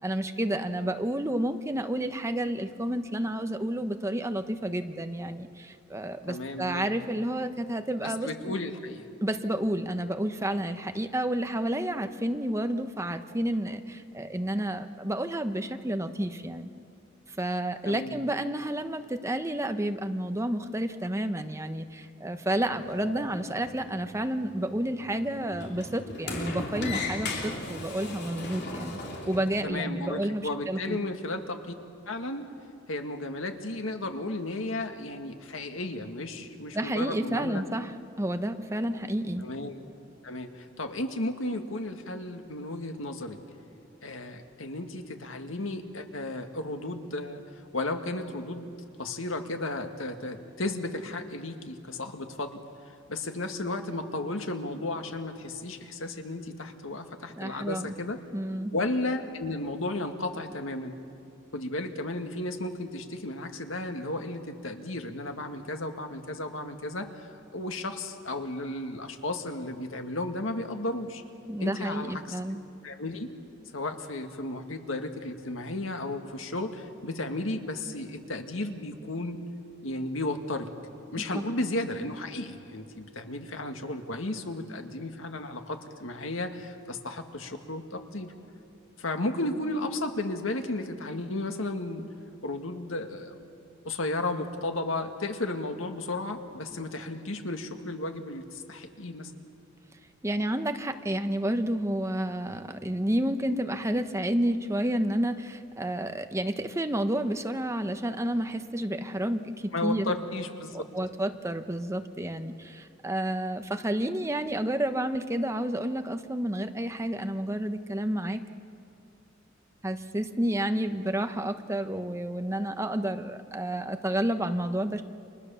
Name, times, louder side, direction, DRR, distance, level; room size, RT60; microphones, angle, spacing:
voice 1, 0.0-8.3 9.2-16.7 17.4-29.0 29.3-31.0 36.7-39.5 57.4-57.9 58.3-58.7 71.5-72.6 81.3-81.4 100.2-110.0 110.7-118.4 119.8-125.0, right 1 dB, 15° right, 7 dB, 1.1 m, -30 dB
voice 2, 6.3-6.9 8.0-9.1 17.8-18.2 29.6-31.7 32.1-32.5 32.9-37.6 39.4-39.9 40.2-43.4 44.0-47.4 47.7-48.7 49.0-52.6 53.1-58.2 58.7-61.0 61.5-71.2 71.6-72.6 72.8-73.3 73.7-79.4 79.8-80.7 81.1-88.3 89.0-92.1 92.4-93.4 93.8-99.3 109.7-110.9, left 2 dB, 80° left, 6 dB, 2.0 m, -34 dB
Sliding door, 22.5-29.6, left 2 dB, 55° left, 3.2 m, -37 dB
30.0 x 25.5 x 7.1 m, 2.5 s
head